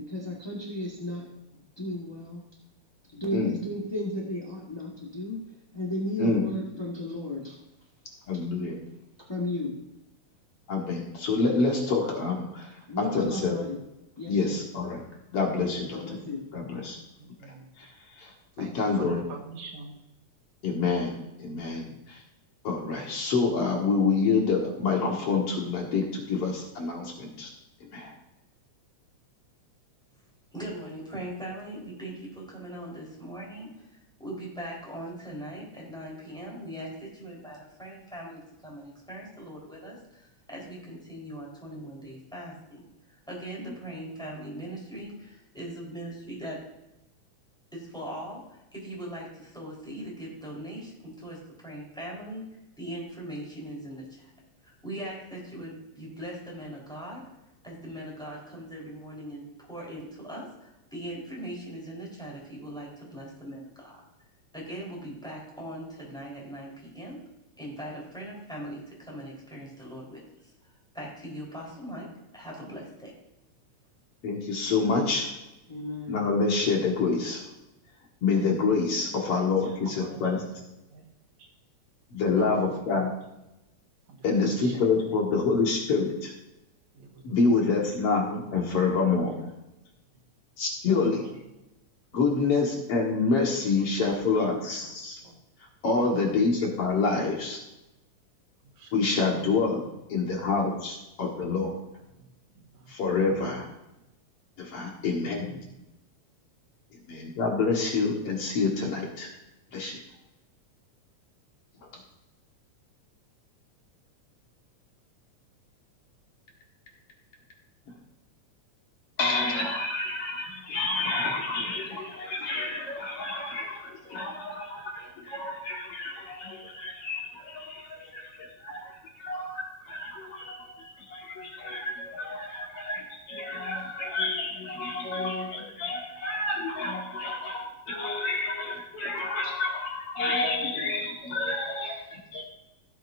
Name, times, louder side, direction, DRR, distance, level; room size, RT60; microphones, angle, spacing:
voice 1, 0.0-2.4 3.1-5.4 5.7-7.6 9.3-9.8 12.9-13.8 14.2-14.6 15.5-16.4 75.7-76.3, left 1 dB, 35° left, -4 dB, 0.4 m, -34 dB
voice 2, 8.3-8.8 10.7-12.7 13.0-13.6 14.3-15.0 15.3-16.2 16.5-17.0 17.8-17.9 18.2-18.3 18.6-19.2 20.6-22.2 22.6-27.5 27.8-28.1 74.2-75.3 76.1-77.4 78.2-80.4 82.1-83.1 84.2-86.3 87.2-89.5 90.6-91.3 92.1-95.2 95.8-97.6 98.9-99.8 100.1-101.8 102.9-103.7 104.6-105.7 107.1-109.3 109.7-110.0 119.2-142.4, left 4 dB, 55° left, 0 dB, 2.4 m, -28 dB
voice 3, 17.2-17.7 18.6-19.9 21.8-22.0 79.6-80.2 80.9-81.1 81.4-81.5 82.2-83.1 84.1-84.8 85.3-85.4 86.9-87.2 91.1-91.3 92.3-92.5 93.8-93.9 94.4-94.5 95.2-95.4 96.1-96.3 98.8-99.3 102.2-102.3 102.7-103.0 103.3-103.6, right 3 dB, 75° right, 0 dB, 2.8 m, -45 dB
voice 4, 30.5-33.7 34.2-42.8 43.3-46.6 47.7-52.4 52.8-54.3 54.6-57.2 57.6-64.0 64.5-67.2 67.6-70.2 70.6-72.1 72.3-73.1, right 1 dB, ahead, -4 dB, 3.8 m, -40 dB
17.0 x 7.8 x 2.6 m, 0.92 s
omnidirectional pair, 3.3 m